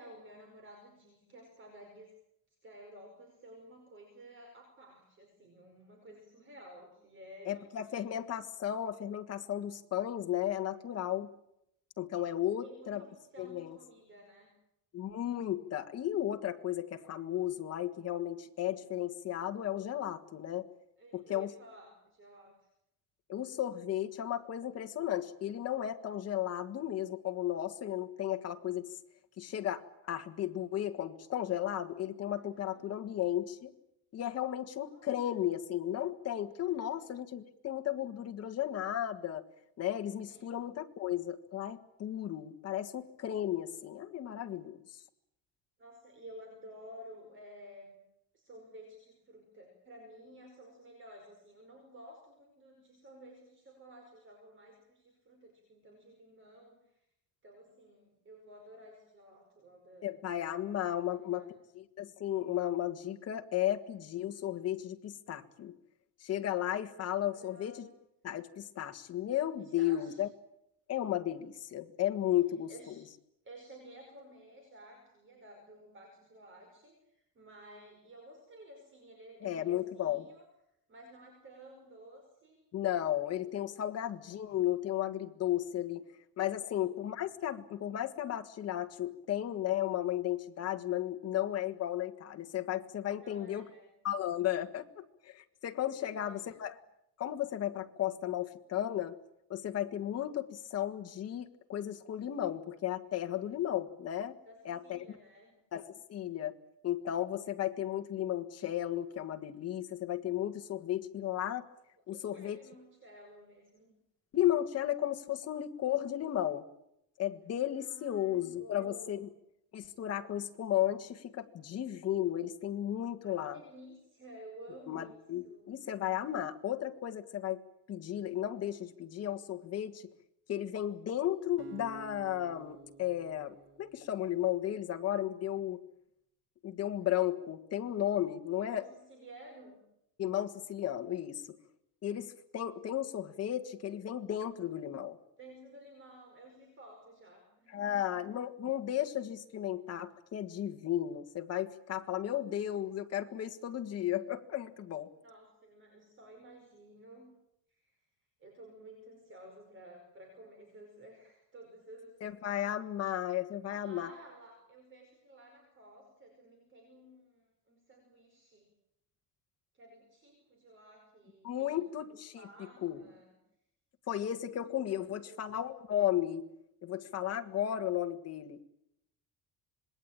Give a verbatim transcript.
meu namorado diz que as padarias da Europa são uma coisa à parte, assim, uma coisa surreal, que É é porque a fermentação a fermentação dos pães, né, é natural. Então é Tem outra muita opção de experiência. comida, né. Muita. E outra coisa que é famoso lá e que realmente é diferenciado é o gelato, né, É isso que porque é eu um ia falar, gelato. o sorvete é uma coisa impressionante. Ele não é tão gelado mesmo como o nosso, ele não tem aquela coisa de s que chega a arder, doer quando de tão gelado, ele tem uma temperatura ambiente e é realmente um creme, assim, não tem porque o nosso a gente vê que tem muita gordura hidrogenada, né, eles misturam Sim. muita coisa. Lá é puro, parece um creme, assim. Ai, é maravilhoso. Nossa, e eu adoro, eh, sorvete de fruta. Pra mim, eh, são os melhores, assim. Eu não gosto muito de sorvete de chocolate, eu já vou mais para os de fruta, tipo, então de limão. Então, assim, eu vou adorar esse gelato lá da Você vai amar. Uma uma pedida, assim, uma uma dica é pedir o sorvete de pistáquio. Chega lá e fala: "Sorvete de Ah. pista de pistache". Meu Deus, é Pistache. é uma delícia, é muito Eu che gostoso. eu cheguei a comer já aqui, da do Bacio de Latte, mas e eu gostei, assim, ele é ele é É, muito bom. docinho, mas não é tão doce. Não, ele tem um salgadinho, tem um agridoce ali. Mas, assim, por mais que a por mais que a Bacio de Latte tem, né, uma uma identidade, mas não é igual na Itália. Você vai você vai Não entender o que eu é, né. tô falando. É. Você quando chegar, você vai Mas como você vai pra Costa Amalfitana, você vai ter muita opção de coisas com limão, porque é a terra do limão, né, Da é a terra Sicília, né. da Sicília. Então você vai ter muito limoncello, que é uma delícia, você vai ter muito sorvete e lá o O que que é sorvete limoncello mesmo? Limoncello é como se fosse um licor de limão. É Ah, delicioso pra você vou misturar com espumante, fica divino, eles têm muito Ai, que lá. delícia, eu amo Uma isso. e você vai amar. Outra coisa que você vai pedir e não deixe de pedir é um sorvete que ele vem dentro da eh, como é que chama o limão deles agora? Me deu me deu um branco. Tem um nome, não Limão é siciliano? limão siciliano, isso. E eles têm têm um sorvete que ele vem dentro do limão. Dentro do limão, eu vi foto já. Ah, não não deixa de experimentar, porque é divino. Você vai ficar falar: "Meu Deus, eu quero comer isso todo dia". É muito bom. Nossa, ima eu só imagino. Eu tô muito ansiosa pra pra comer essas todas essas Você vai amar, você vai amar. Lá lá eu vejo que lá na costa também tem um um sanduíche que é bem típico de lá, que tem Muito típico. rúcula. Foi esse que eu comi. Eu vou te falar o nome, eu vou te falar agora o nome dele.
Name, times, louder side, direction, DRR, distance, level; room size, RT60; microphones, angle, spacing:
voice 1, 0.0-2.1 2.6-7.7 12.6-14.5 21.0-22.5 32.3-32.8 34.8-35.4 36.6-37.0 40.3-40.6 45.8-48.0 48.3-57.0 57.4-60.1 60.9-61.5 67.3-67.9 69.6-70.2 72.7-73.0 73.4-80.5 80.9-82.6 83.5-83.9 86.6-86.7 93.1-93.9 94.6-94.7 96.0-96.6 104.5-105.6 112.1-113.9 117.8-119.2 123.2-125.8 138.6-139.8 145.4-148.0 155.1-157.3 157.7-157.9 158.4-162.2 163.6-168.7 169.8-171.8 172.1-173.3 174.9-175.4, right 1 dB, 30° right, 3 dB, 5.1 m, -54 dB
voice 2, 7.4-11.3 12.0-13.0 13.4-13.8 14.9-20.7 21.1-21.5 23.3-28.9 29.4-33.7 34.1-39.4 39.8-45.0 60.0-61.4 61.7-65.7 66.2-67.9 68.2-70.3 70.9-72.9 79.4-80.2 82.7-86.0 86.4-93.7 94.0-96.7 97.2-99.2 99.5-104.4 104.6-105.1 105.7-106.5 106.8-111.6 112.1-112.6 114.3-116.6 117.2-119.3 119.7-123.6 124.9-127.6 127.9-130.0 130.5-135.8 136.6-138.8 140.2-141.4 142.0-145.2 147.7-155.1 162.2-164.1 171.4-173.0 174.1-176.4 176.8-178.6, left 12 dB, 40° left, 7 dB, 1.6 m, -34 dB
sound 1, 131.6-134.7, right 7 dB, 50° right, 3.0 m, -52 dB
26.0 x 20.5 x 8.9 m, 0.81 s
cardioid pair, 165°, 39 cm